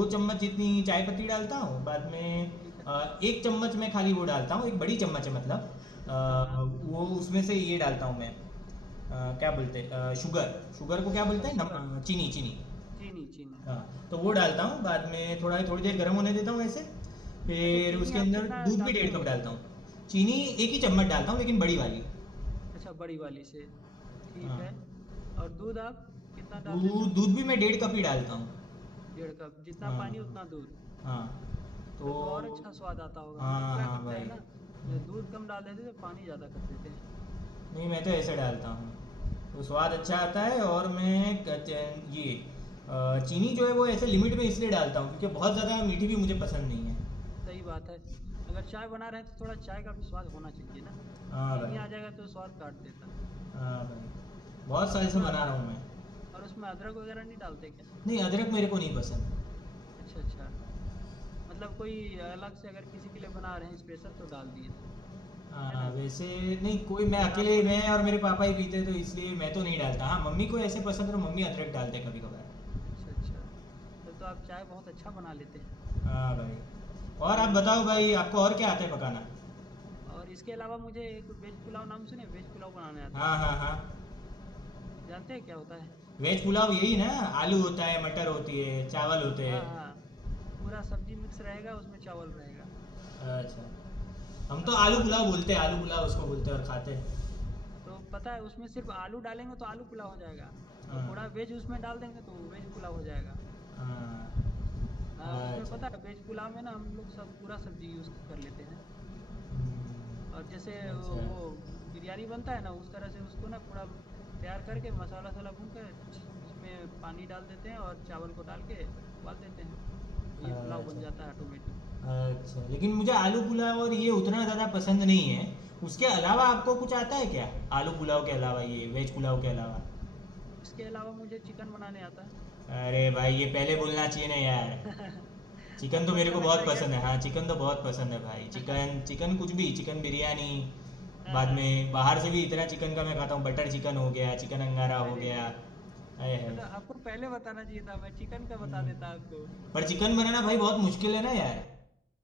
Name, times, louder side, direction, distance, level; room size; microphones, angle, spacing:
voice 1, 0.0-2.5 2.9-5.6 6.1-8.3 9.1-10.5 10.9-12.5 13.7-13.8 14.1-16.8 17.5-19.6 20.1-22.0 24.5-24.6 26.7-28.4 29.8-30.0 31.1-31.3 32.0-32.6 33.4-34.2 34.9-35.0 37.7-38.7 39.7-42.4 42.9-46.8 51.3-51.7 53.6-53.8 54.7-55.7 58.1-59.1 65.6-72.0 76.0-76.5 77.2-79.2 83.1-83.8 86.2-89.6 93.2-93.4 94.5-97.0 100.9-101.1 105.3-105.6 109.6-109.7 120.4-120.5 122.1-122.4 122.8-125.5 125.8-129.7 132.7-134.8 135.9-140.6 141.3-145.5 146.2-146.6 148.8-148.9 149.7-151.6, left 2 dB, 20° left, 0.8 m, -29 dB
voice 2, 6.2-6.6 11.3-11.8 13.0-13.7 17.6-19.4 22.7-23.7 24.3-24.8 25.4-26.0 26.4-27.3 29.1-30.7 32.0-34.4 34.8-37.1 39.7-40.2 47.5-48.0 48.5-50.9 51.5-53.1 54.9-55.4 56.3-57.9 60.0-60.6 61.5-64.7 65.7-66.0 67.1-68.1 72.8-73.5 74.0-75.7 77.3-78.3 80.1-83.3 85.0-85.9 89.5-90.0 90.6-92.7 94.6-95.6 97.8-100.5 100.9-103.4 105.2-108.8 110.3-114.0 114.4-119.8 120.4-121.6 126.3-126.5 130.6-132.3 134.8-135.3 135.6-136.8 138.5-139.0 141.2-141.6 145.0-145.5 146.5-149.5, equal, 5° right, 1.4 m, -45 dB
27.0 x 15.5 x 8.0 m
head